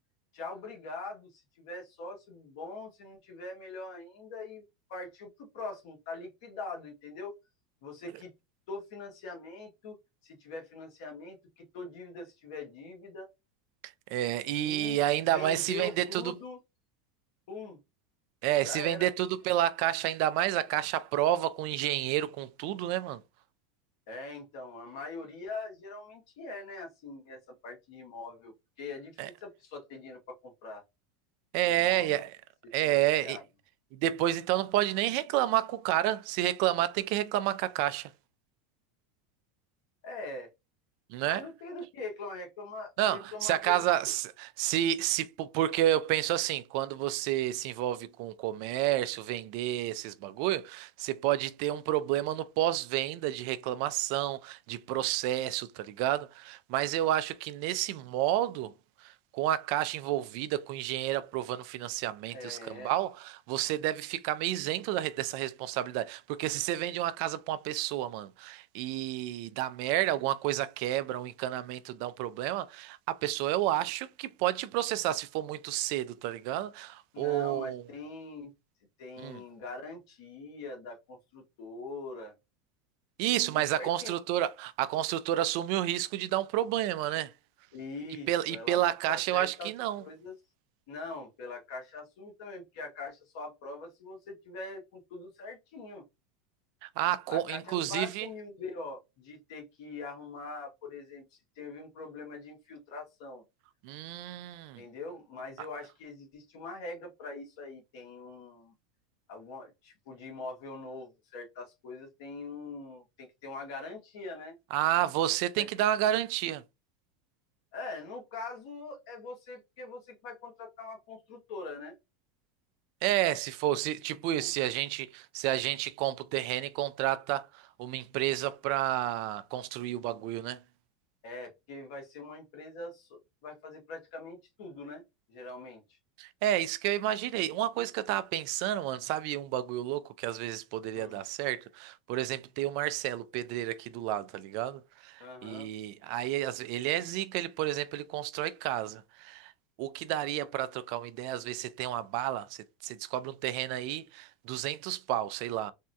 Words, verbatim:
Tchau, obrigado. Se tiver sócio, bom. Se não tiver, melhor ainda. E partiu para o próximo. Tá liquidado, entendeu? Você quitou financiamento, se tiver financiamento. Quitou dívida, se tiver dívida. É, e, e ainda mais se vender tudo... tudo um, é, se vender era. tudo pela Caixa, ainda mais a Caixa prova com engenheiro, com tudo, né, mano? É, então, a maioria geralmente é, né, assim, essa parte de imóvel, porque é difícil é. a pessoa ter dinheiro para comprar. É, imóvel, é, é, e, e depois então não pode nem reclamar com o cara, se reclamar tem que reclamar com a Caixa. É, né? Não tem do que reclamar, reclamar Não, reclamar se a casa, se, se, porque eu penso assim, quando você se envolve com comércio, vender esses bagulho, você pode ter um problema no pós-venda de reclamação, de processo, tá ligado? Mas eu acho que nesse modo, com a Caixa envolvida, com o engenheiro aprovando financiamento, é. escambau, você deve ficar meio isento da, dessa responsabilidade. Porque se você vende uma casa pra uma pessoa, mano, e dá merda, alguma coisa quebra, um encanamento dá um problema, a pessoa, eu acho que pode te processar se for muito cedo, tá ligado? Não, Ou... mas tem, tem hum. garantia da construtora. Isso, mas a construtora, a construtora assume o risco de dar um problema, né? Isso, e pela, e pela Caixa eu acho que não. Coisas... Não, pela Caixa assume também, porque a Caixa só aprova se você tiver com tudo certinho. Ah, com, inclusive... Um B O de ter que arrumar, por exemplo, se teve um problema de infiltração. Hum. Entendeu? Mas eu acho que existe uma regra para isso aí. Tem um... algum tipo de imóvel novo, certas coisas tem, um, tem que ter uma garantia, né? Ah, você tem que dar uma garantia. É, no caso, é você, porque você que vai contratar uma construtora, né? É, se fosse, tipo isso, se a gente, se a gente compra o terreno e contrata uma empresa pra construir o bagulho, né? É, porque vai ser uma empresa, vai fazer praticamente tudo, né? Geralmente. É, isso que eu imaginei. Uma coisa que eu tava pensando, mano, sabe um bagulho louco que às vezes poderia dar certo? Por exemplo, tem o Marcelo, o pedreiro aqui do lado, tá ligado? Uhum. E aí ele é zica, ele, por exemplo, ele constrói casa. O que daria pra trocar uma ideia, às vezes você tem uma bala, você, você descobre um terreno aí, duzentos pau, sei lá.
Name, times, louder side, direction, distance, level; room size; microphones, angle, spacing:
voice 1, 0.3-4.6 4.9-7.3 7.8-8.3 8.7-10.0 10.2-13.3 14.6-15.0 15.3-16.6 17.5-17.8 18.6-19.1 24.1-30.8 31.6-32.2 32.8-33.4 40.0-40.5 41.3-44.1 62.3-62.9 77.1-78.5 79.0-82.3 83.3-84.1 87.7-89.7 90.0-90.3 90.9-96.0 97.3-103.4 104.7-108.7 109.3-114.5 115.6-115.7 117.7-122.0 124.4-124.5 131.2-135.0 135.3-136.0 140.9-141.2 145.2-145.7, left 3 dB, 70° left, 1.4 m, -43 dB
voice 2, 14.1-16.3 18.4-23.2 29.2-29.3 31.5-32.3 32.7-33.4 33.9-38.1 41.1-41.4 43.0-58.7 59.0-77.8 79.2-79.4 83.2-87.3 88.3-90.0 96.8-98.3 103.8-104.8 114.7-116.6 123.0-130.6 136.2-149.5 149.8-155.7, right 13 dB, 60° right, 0.3 m, -30 dB
3.5 x 2.2 x 2.6 m
supercardioid pair, 135°, 2 cm